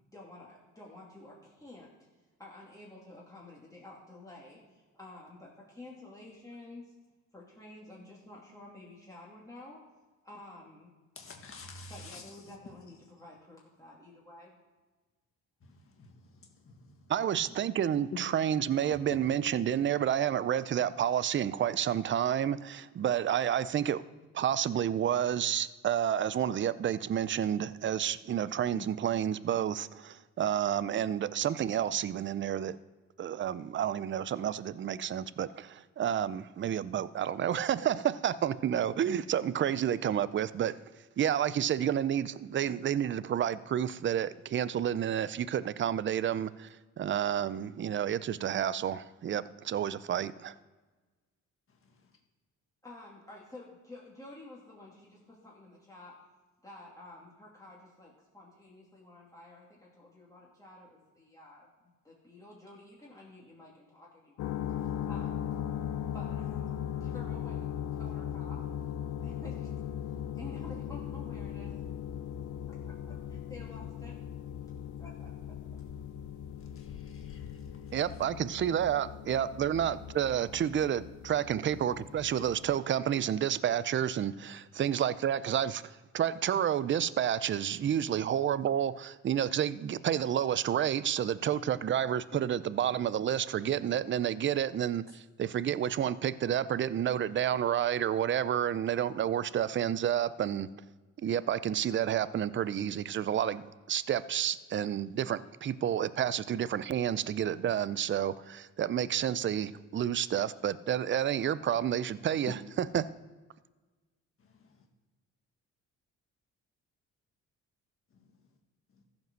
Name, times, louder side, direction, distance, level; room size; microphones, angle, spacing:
voice 1, 0.1-1.9 2.4-6.9 7.3-9.8 10.2-10.9 11.9-14.6 52.8-56.2 56.6-64.6 65.1-65.5 66.1-68.6 69.2-69.8 70.4-71.8 73.1-74.2 75.0-75.8, left 2 dB, 10° left, 2.7 m, -51 dB
voice 2, 11.1-12.5 15.6-17.0 18.1-18.2 19.1-19.3 28.8-28.9 51.8-52.1 76.6-78.2 112.5-112.6 114.4-114.8 118.1-118.3, left 4 dB, 45° left, 1.7 m, -48 dB
voice 3, 17.1-24.0 24.3-32.8 33.2-40.7 41.2-46.7 47.0-50.5 77.9-85.8 86.1-100.7 101.2-103.6 103.9-113.1, right 10 dB, 40° right, 0.5 m, -30 dB
sound 1, 64.4-82.7, left 9 dB, 75° left, 0.7 m, -39 dB
14.5 x 5.2 x 6.3 m
cardioid pair, 90°, 30 cm